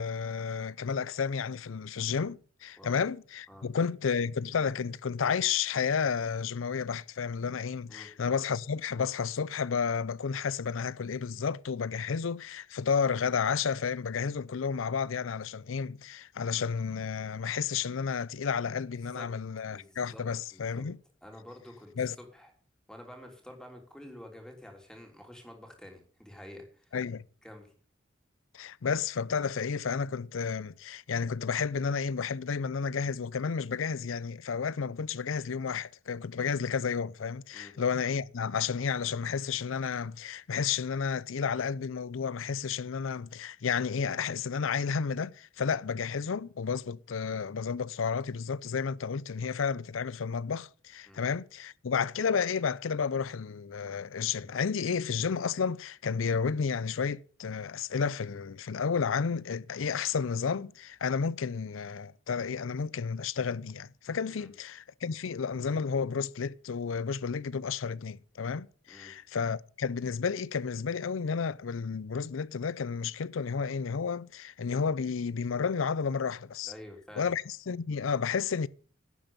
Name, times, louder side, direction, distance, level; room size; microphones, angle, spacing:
voice 1, 0.0-21.0 22.0-22.2 26.9-27.2 28.5-76.7 77.2-78.7, left 6 dB, 85° left, 0.5 m, -31 dB
voice 2, 19.7-20.2 20.5-20.8 21.2-22.5 22.9-27.0 27.4-27.7 37.5-37.7 51.1-51.2 64.4-64.5 68.9-69.1 76.6-77.3, left 1 dB, 5° left, 3.2 m, -49 dB
11.0 x 8.9 x 6.9 m
head